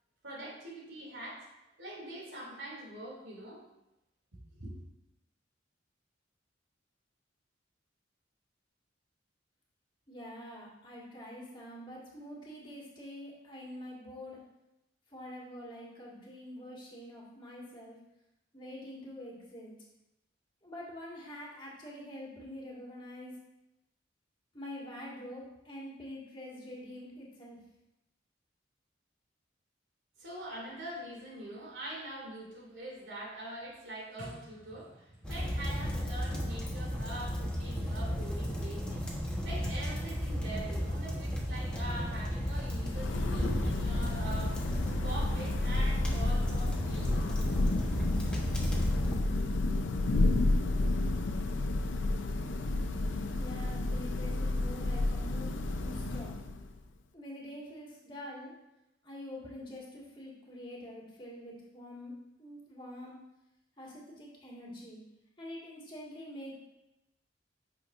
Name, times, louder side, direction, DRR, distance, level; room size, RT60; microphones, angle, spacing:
voice 1, 0.2-1.5 1.8-3.6 4.6-4.8 30.2-44.7 45.0-47.4, right 1 dB, 85° right, -4 dB, 2.6 m, -43 dB
voice 2, 10.1-14.4 15.1-18.0 18.5-19.7 20.6-23.3 24.5-27.6 53.4-56.4 57.1-58.5 59.0-62.1 62.4-63.2 63.8-65.0 65.4-66.6, left 1 dB, 25° left, -4 dB, 1.8 m, -46 dB
sound 1, 35.2-49.2, equal, 5° left, 1.0 m, -34 dB
Thunder / Rain, 42.5-56.8, left 2 dB, 85° left, 0.5 m, -31 dB
8.8 x 5.9 x 2.5 m, 0.90 s
head